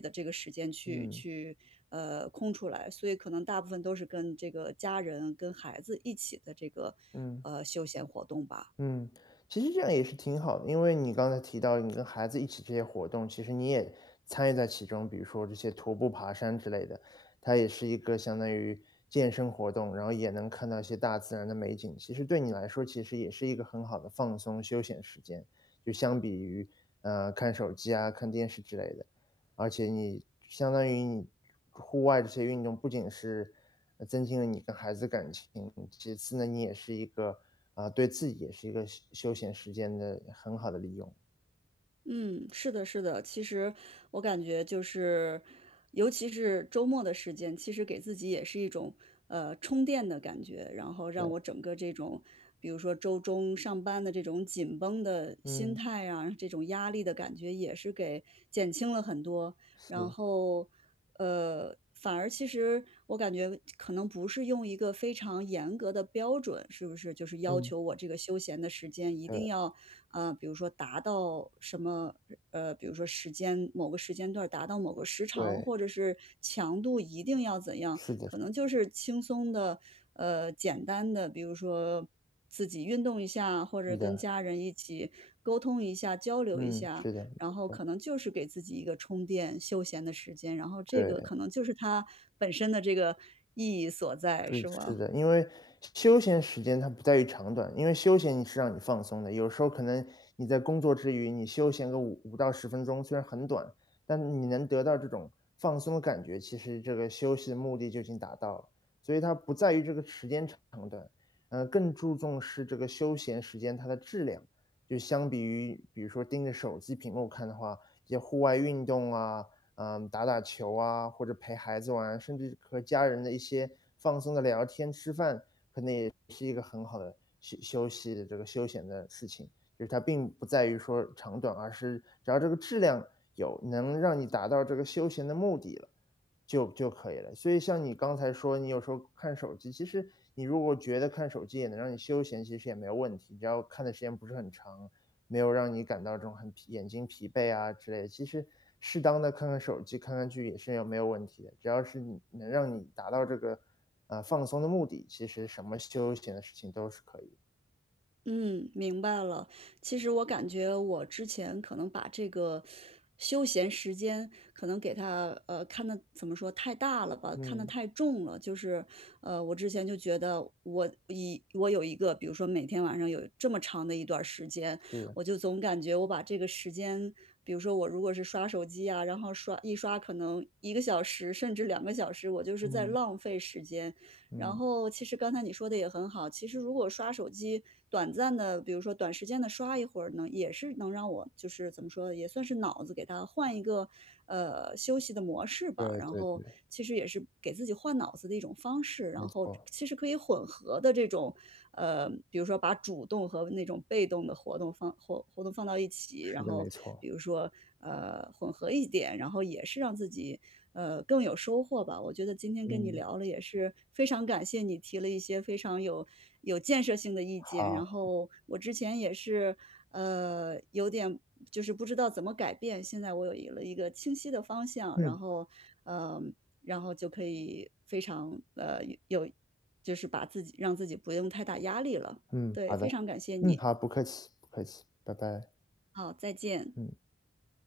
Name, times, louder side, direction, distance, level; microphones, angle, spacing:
voice 1, 0.0-1.5 1.9-6.9 7.4-8.7 42.1-58.2 58.5-59.5 59.9-60.7 61.2-61.8 62.0-72.1 72.5-78.0 78.3-82.1 82.5-87.0 87.4-95.0 158.3-187.6 187.9-196.4 196.7-221.2 221.5-226.3 226.6-229.3 229.8-232.2 232.5-233.6 235.9-236.7, right 2 dB, 30° right, 2.4 m, -35 dB
voice 2, 0.9-1.2 7.1-7.4 8.8-9.1 9.5-18.8 19.1-25.4 25.9-26.7 27.0-29.0 29.6-30.2 30.5-31.3 31.7-33.5 34.0-37.4 37.8-41.1 51.2-51.3 55.4-55.8 60.0-60.1 67.5-67.7 69.3-69.5 75.4-75.6 78.0-78.3 83.9-84.2 86.5-87.3 87.7-87.8 90.9-91.2 94.5-103.7 104.1-105.3 105.6-108.6 109.1-111.1 111.5-114.4 114.9-117.8 118.1-119.5 119.8-123.7 124.0-125.4 125.8-127.1 127.4-129.5 129.8-132.0 132.3-133.1 133.4-135.9 136.5-140.1 140.4-144.9 145.3-148.5 148.8-153.6 154.1-157.3 167.4-167.7 174.9-175.1 182.6-182.9 184.3-184.6 195.8-196.3 199.2-199.6 206.3-207.0 212.7-213.0 217.4-217.8 225.0-225.2 232.3-232.9 233.4-234.3 234.5-235.5 236.8-236.9, left 1 dB, 20° left, 0.9 m, -33 dB
head